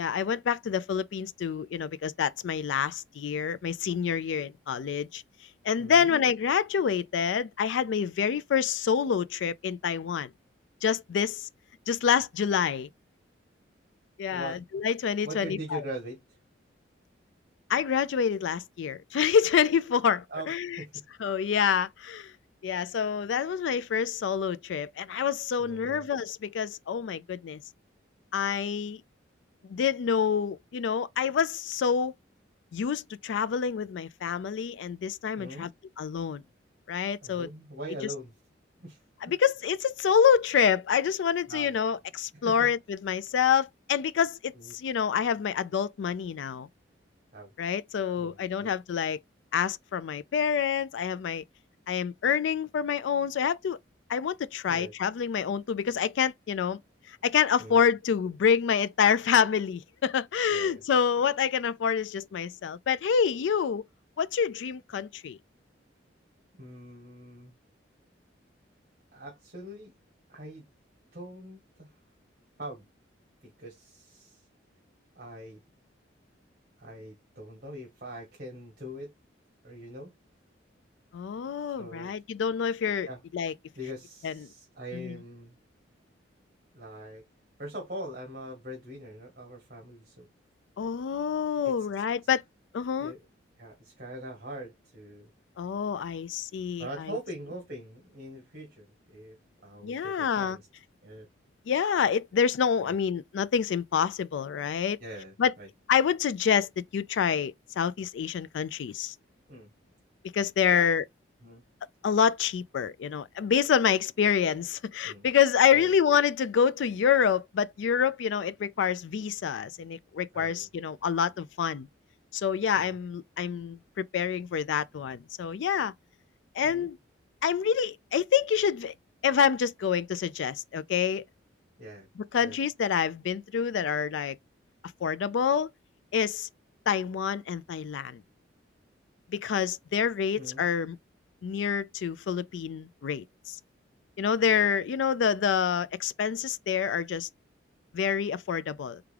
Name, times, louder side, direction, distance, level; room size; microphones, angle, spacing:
voice 1, 0.0-5.2 5.6-10.3 10.8-11.5 11.9-12.9 14.2-15.8 17.7-20.8 21.2-22.3 22.6-27.6 28.3-29.0 29.6-32.1 32.7-35.7 36.0-36.4 36.9-37.5 39.2-46.7 47.6-49.2 49.5-51.4 51.9-53.8 54.1-56.8 57.1-63.8 64.2-65.4 81.1-83.1 83.3-83.5 84.2-84.3 84.9-85.2 90.8-92.4 92.7-93.1 95.6-96.9 99.8-100.6 101.7-105.0 105.4-105.5 105.9-109.1 110.3-111.0 112.0-121.9 122.3-125.9 126.6-127.0 127.4-128.9 129.2-131.2 132.2-134.4 135.0-135.7 136.1-136.5 136.9-138.2 139.3-141.0 141.4-143.6 144.2-147.3 147.9-149.0, left 7 dB, 75° left, 0.3 m, -27 dB
voice 2, 5.8-6.1 14.3-14.6 15.2-16.4 20.3-21.0 25.6-26.0 35.4-35.7 37.2-38.3 38.8-39.0 39.3-39.4 41.5-41.7 42.3-42.7 44.5-44.7 47.3-47.5 48.2-48.7 54.7-54.9 57.6-57.8 60.5-60.8 66.6-67.5 69.1-69.9 70.3-70.7 71.1-72.0 72.6-72.8 73.4-74.5 75.1-75.6 76.8-79.1 79.6-80.1 81.8-82.1 82.7-83.2 83.8-85.6 86.7-87.2 87.6-90.3 91.6-91.7 92.9-93.2 93.6-95.3 96.8-98.8 99.1-99.4 99.6-100.7 101.0-101.3 102.8-102.9 105.0-105.7 108.9-109.0 109.5-109.7 110.7-110.9 111.4-111.6 115.0-115.3 115.7-115.9 120.3-120.7 122.7-122.9 126.6-126.9 131.8-132.1 132.4-132.5 140.4-140.7, right 1 dB, 50° right, 1.3 m, -42 dB
3.5 x 3.5 x 3.3 m
head